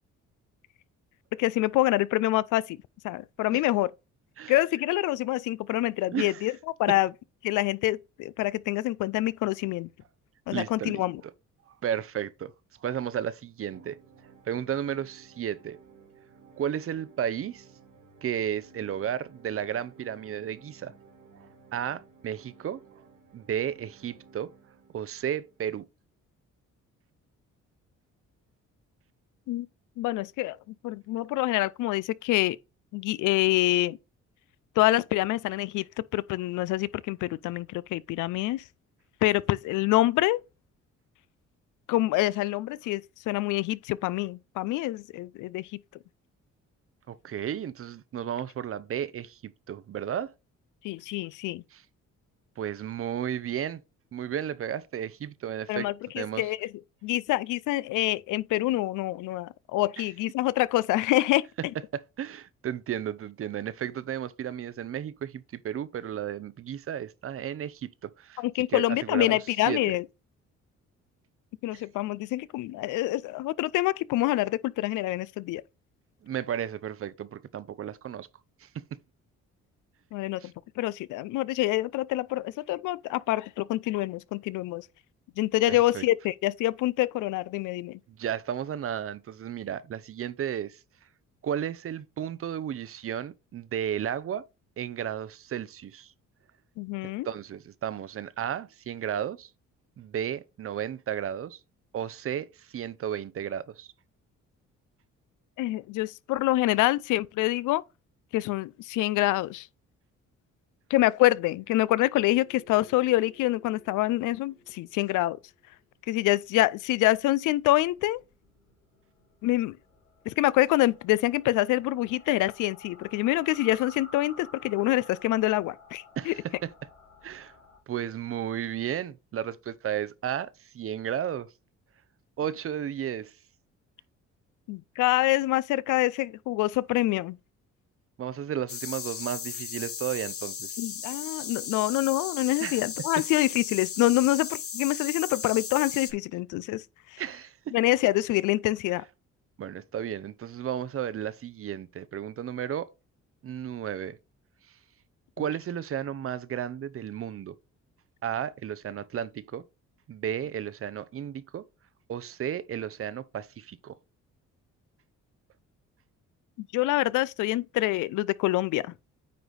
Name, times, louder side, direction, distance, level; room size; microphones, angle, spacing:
voice 1, 1.3-2.8 3.0-3.9 4.5-7.1 7.4-9.9 10.5-11.2 29.5-29.7 30.0-32.6 32.9-34.0 34.8-38.6 39.2-40.4 41.9-45.8 50.8-51.6 55.7-56.7 57.0-61.5 68.4-70.0 71.6-75.6 80.1-84.9 85.4-88.0 96.8-97.3 105.6-107.8 108.3-109.7 110.9-115.4 116.1-118.2 119.4-119.8 120.3-126.3 134.7-137.4 140.8-146.8 147.1-147.2 147.7-149.0 166.6-168.9, left 17 dB, 85° left, 0.5 m, -26 dB
voice 2, 6.1-6.4 10.5-11.0 11.7-12.5 12.8-14.0 14.5-15.8 16.6-17.6 18.2-20.9 21.7-22.8 23.3-24.5 24.9-25.9 47.1-50.3 51.7-51.8 52.6-53.8 54.1-55.9 56.2-56.5 61.9-68.4 68.7-69.4 69.7-70.0 71.7-71.8 76.2-78.3 78.6-78.8 80.4-80.5 85.7-86.0 88.1-90.8 91.4-94.4 94.8-96.1 97.0-99.5 100.0-101.6 101.9-103.9 126.2-126.3 126.6-126.7 127.2-127.5 127.9-131.5 132.4-133.3 138.2-140.8 142.6-142.8 147.2-147.7 149.6-152.9 153.4-154.2 155.4-157.6 158.2-159.6 160.1-161.6 162.1-164.0, right 9 dB, 50° right, 0.6 m, -33 dB
sound 1, 13.6-25.6, right 5 dB, 80° right, 2.8 m, -56 dB
sound 2, 112.4-127.8, left 4 dB, 65° left, 3.8 m, -54 dB
sound 3, 138.7-146.1, left 8 dB, 50° left, 1.1 m, -36 dB
9.3 x 3.3 x 4.0 m
cardioid pair, 90°, 30 cm